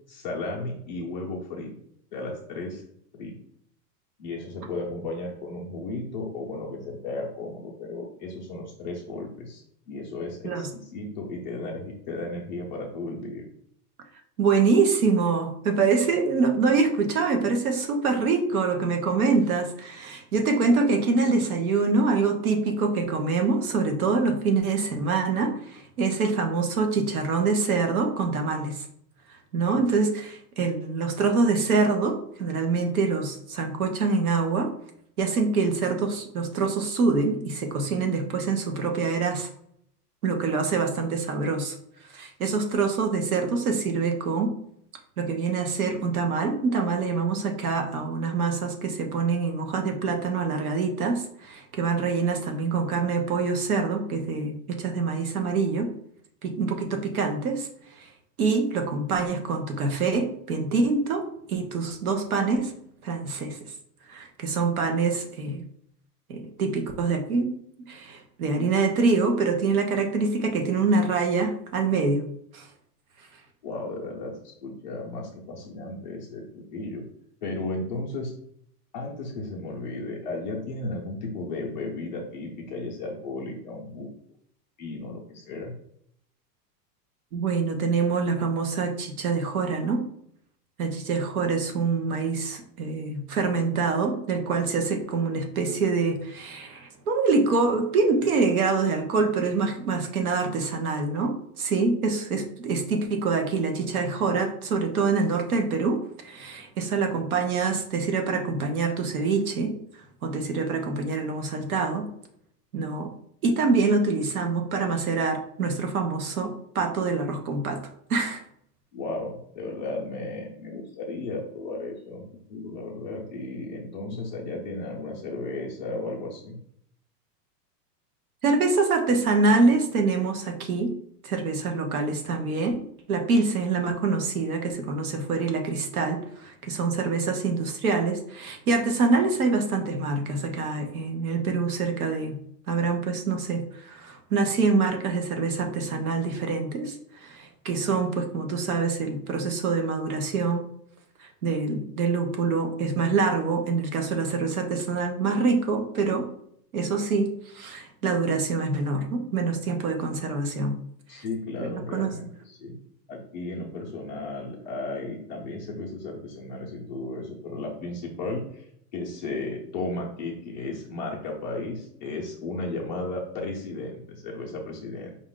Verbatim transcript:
salami y huevo frito, de las tres fritas. Y eso se puede acompañar con un juguito o con lo que se te haga cómodo, pero esos son los tres golpes. Y eso es Claro. exquisito y te da, energía- te da energía para todo el día. Buenísimo, me parece, no, no había escuchado, me parece súper rico lo que me comentas. Yo te cuento que aquí en el desayuno, algo típico que comemos, sobre todo los fines de semana, es el famoso chicharrón de cerdo con tamales, ¿no? Entonces, el- los trozos de cerdo generalmente los sancochan en agua y hacen que el cerdo, los trozos suden y se cocinen después en su propia grasa, lo que lo hace bastante sabroso. Esos trozos de cerdo se sirve con lo que viene a ser un tamal. Un tamal le llamamos acá a unas masas que se ponen en hojas de plátano alargaditas, que van rellenas también con carne de pollo cerdo, que es de, hechas de maíz amarillo, pi- un poquito picantes, y lo acompañas con tu café bien tinto y tus dos panes franceses, que son panes eh, eh, típicos de aquí, de harina de trigo, pero tienen la característica que tienen una raya al medio. Wow, de verdad se escucha más que fascinante ese platillo. Pero entonces, antes que se me olvide, ¿allá tienen algún tipo de bebida típica, ya sea alcohólica, un jugo, vino, lo que sea? Bueno, tenemos la famosa chicha de jora, ¿no? La chicha de jora es un maíz eh, fermentado, del cual se hace como una especie de, no de licor, tiene, tiene grados de alcohol, pero es más, más que nada artesanal, ¿no? Sí, es, es, es típico de aquí, la chicha de jora, sobre todo en el norte del Perú. Esa la acompañas, te sirve para acompañar tu ceviche o te sirve para acompañar el lomo saltado, ¿no? Y también lo utilizamos para macerar nuestro famoso pato del arroz con pato. Wow, de verdad me, me gustaría probar eso en un futuro, la verdad. Y entonces, ¿allá tienen alguna cerveza o algo así? Cervezas artesanales tenemos aquí, cervezas locales también. La Pilsen es la más conocida, que se conoce fuera, y la Cristal, que son cervezas industriales. Y artesanales hay bastantes marcas acá en el Perú, cerca de, habrán pues, no sé, unas cien marcas de cerveza artesanal diferentes, que son, pues, como tú sabes, el proceso de maduración del, del lúpulo es más largo, en el caso de la cerveza artesanal más rico, pero eso sí, la duración es menor, ¿no? Menos tiempo de conservación. Sí, claro, ¿Lo conoces? realmente sí. Aquí en lo personal hay también cervezas artesanales y todo eso, pero la principal que se toma aquí, que es marca país, es una llamada Presidente, cerveza Presidente.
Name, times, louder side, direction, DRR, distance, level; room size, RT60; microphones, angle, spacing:
voice 1, 0.1-1.7 2.1-2.8 3.1-3.4 4.2-13.4 73.6-77.0 77.4-78.3 78.9-84.1 84.8-85.7 118.9-126.6 161.1-162.8 163.1-168.6 168.9-175.2, left 2 dB, 30° left, -3 dB, 0.6 m, -34 dB
voice 2, 14.4-28.9 29.5-34.7 35.2-39.5 40.2-41.8 42.1-44.6 45.2-55.9 56.4-57.7 58.0-58.1 58.4-61.2 61.5-62.7 63.0-63.6 64.1-65.6 66.3-67.5 67.9-72.2 72.5-72.7 87.3-90.0 90.8-106.0 106.2-109.8 110.2-112.1 112.7-113.1 113.4-117.8 118.1-118.4 128.4-130.9 131.2-132.8 133.1-142.4 142.7-150.7 151.2-156.2 156.7-160.8 161.1-161.2 161.7-162.1, right 4 dB, 60° right, 5 dB, 0.9 m, -25 dB
5.3 x 2.5 x 3.6 m, 0.69 s
supercardioid pair, 180°, 49 cm